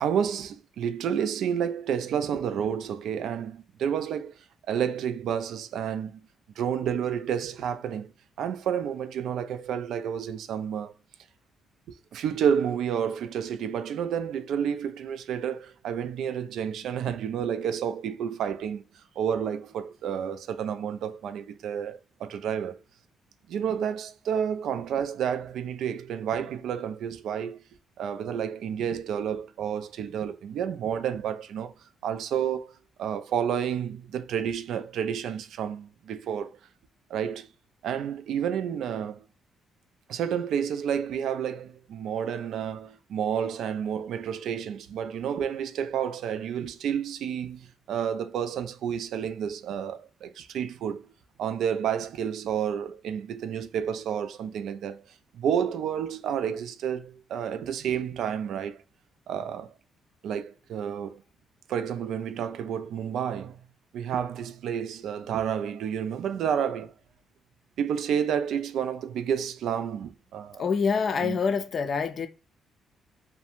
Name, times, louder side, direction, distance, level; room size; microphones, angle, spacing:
voice 1, 0.0-4.4 4.7-6.3 6.6-8.1 8.4-10.9 12.1-18.8 19.2-22.8 23.5-27.6 28.0-31.7 32.0-32.7 33.0-36.5 37.1-37.5 37.8-39.2 40.1-51.1 51.4-55.0 55.3-58.8 59.3-59.7 60.2-61.2 61.7-63.6 63.9-66.9 67.8-70.6 71.2-71.4, right 8 dB, 75° right, 0.3 m, -30 dB
voice 2, 70.6-72.3, left 5 dB, 50° left, 0.4 m, -26 dB
2.4 x 2.1 x 3.0 m
cardioid pair, 90°, 0 cm